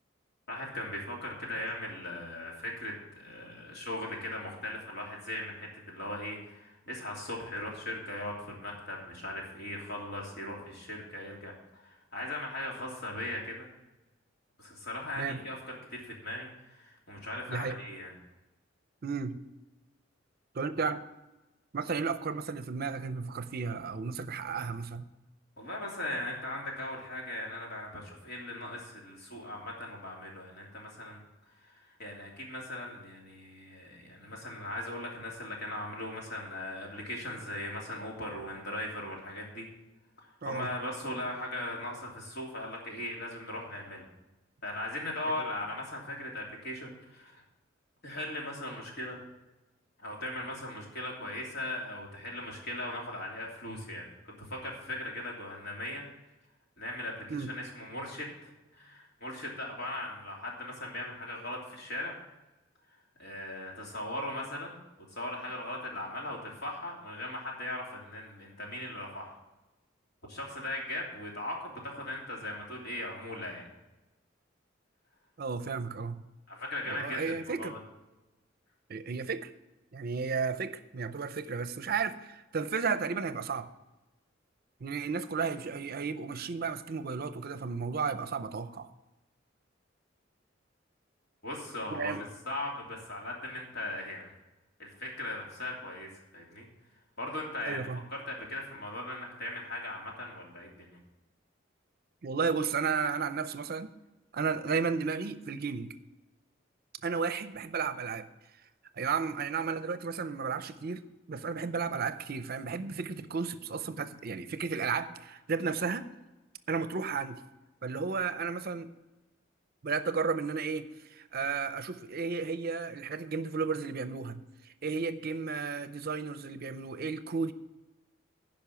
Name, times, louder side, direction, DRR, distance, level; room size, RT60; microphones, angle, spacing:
voice 1, 0.5-13.7 14.6-18.1 25.6-31.2 31.5-39.7 40.2-44.0 44.6-47.4 48.0-49.2 50.0-54.1 54.4-56.0 56.8-62.2 63.2-64.8 65.1-69.3 70.3-73.7 76.5-77.7 91.4-94.3 94.8-96.7 97.2-101.0, left 1 dB, 60° left, -1 dB, 2.9 m, -39 dB
voice 2, 19.0-19.4 20.5-21.1 21.7-25.1 40.4-40.7 45.4-45.5 57.3-57.5 75.4-76.2 76.9-77.7 78.9-79.5 79.9-83.7 84.8-88.9 91.9-92.2 97.6-98.0 102.2-103.9 104.3-105.9 107.0-108.3 109.0-111.0 111.3-116.1 116.7-117.4 117.8-118.9 119.8-124.4 124.8-127.5, right 5 dB, 50° right, 12 dB, 0.6 m, -33 dB
10.5 x 5.3 x 8.2 m, 1.1 s
head